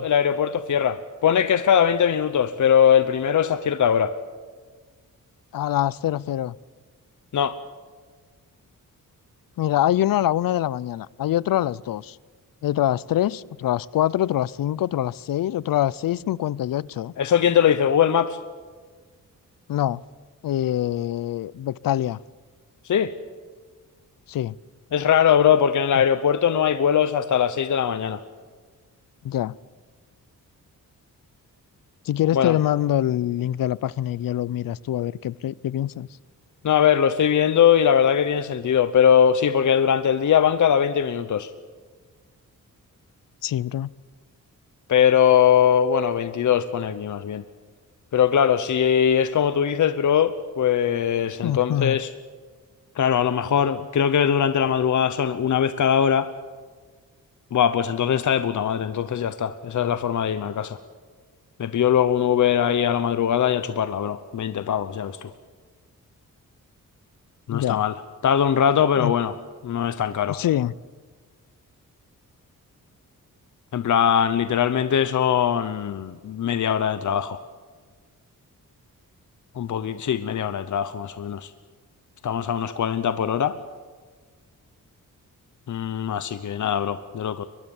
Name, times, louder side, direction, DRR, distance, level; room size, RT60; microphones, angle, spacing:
voice 1, 0.0-4.1 7.3-7.6 17.2-18.4 22.8-23.1 24.9-28.2 32.3-32.5 36.6-41.5 44.9-47.4 48.1-52.1 53.0-56.3 57.5-60.8 61.6-65.3 67.5-69.4 69.6-70.4 73.7-77.4 79.5-81.5 82.2-83.5 85.7-87.4, left 8 dB, 60° left, 12 dB, 1.0 m, -21 dB
voice 2, 5.5-6.5 9.6-12.2 12.6-17.1 19.7-20.0 20.4-22.2 24.3-24.5 29.2-29.6 32.0-36.1 43.4-43.9 51.4-52.0 67.5-67.8 69.0-69.1 70.3-70.7, left 12 dB, 80° left, 22 dB, 0.6 m, -24 dB
22.5 x 22.5 x 7.2 m, 1.5 s
wide cardioid pair, 130°, 33 cm